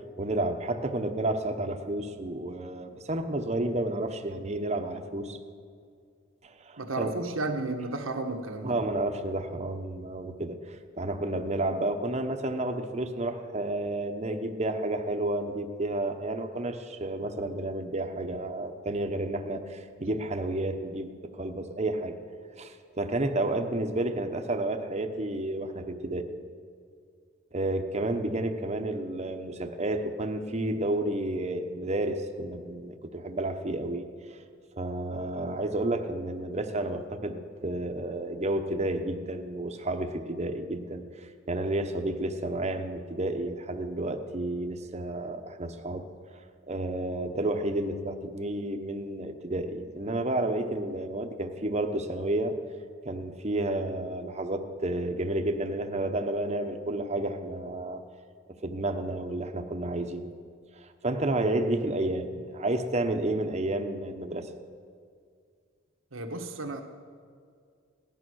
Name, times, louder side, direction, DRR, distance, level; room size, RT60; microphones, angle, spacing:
voice 1, 0.2-5.4 6.4-7.1 8.6-22.2 22.6-26.4 27.5-34.0 34.3-34.4 34.8-46.1 46.6-52.5 53.0-58.0 58.6-60.3 60.7-64.5, right 1 dB, 35° right, 6 dB, 1.0 m, -31 dB
voice 2, 6.8-8.7 66.1-66.8, right 2 dB, 90° right, 3 dB, 1.6 m, -33 dB
17.5 x 11.5 x 6.4 m, 2.2 s
head